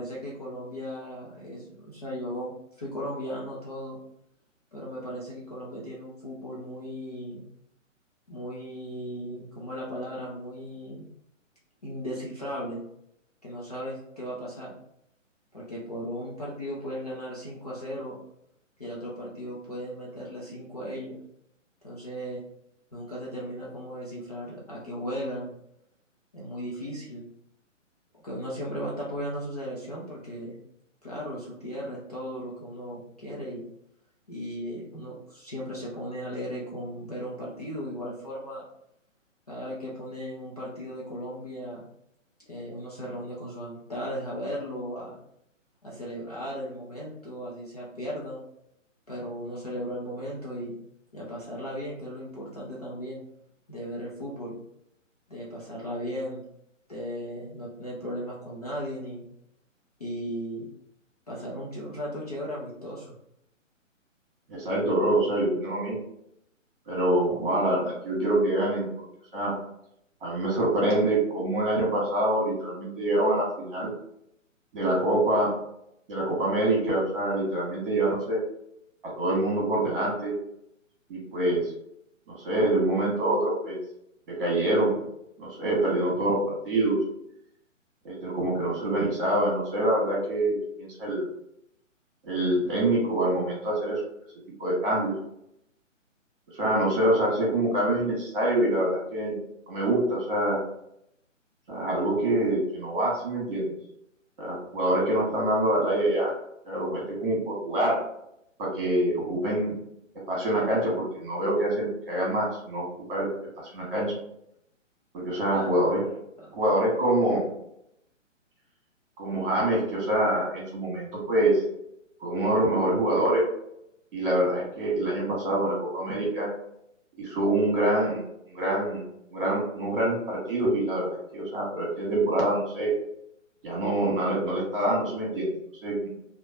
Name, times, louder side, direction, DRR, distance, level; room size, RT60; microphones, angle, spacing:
voice 1, 0.0-4.0 4.7-7.5 8.3-11.1 11.8-12.8 13.4-14.7 15.5-18.2 18.8-21.2 21.8-22.4 22.9-25.5 26.3-27.2 28.2-30.6 31.0-33.6 34.3-38.7 39.5-41.9 42.5-45.2 45.8-48.4 49.1-50.8 51.1-53.2 53.7-54.6 55.3-56.4 56.9-59.3 60.0-60.7 61.3-63.1 115.5-115.7 116.4-116.6, equal, 30° left, -6 dB, 0.4 m, -36 dB
voice 2, 64.5-66.0 66.9-68.9 69.3-69.5 70.2-73.9 74.7-75.5 76.1-78.4 79.0-80.3 81.1-81.7 82.3-83.8 84.3-84.9 85.4-87.0 88.0-91.2 92.2-94.0 94.6-95.1 96.5-99.3 99.7-100.6 101.7-103.7 104.4-106.3 106.6-108.0 108.6-109.7 110.3-112.8 113.1-113.3 113.7-114.2 115.1-116.0 116.5-117.5 119.2-121.5 122.2-123.4 124.1-126.5 127.2-132.9 133.6-135.5 135.8-136.1, right 1 dB, 45° right, -3 dB, 1.2 m, -25 dB
2.9 x 2.1 x 2.4 m, 0.77 s
figure-of-eight pair, 145°, 39 cm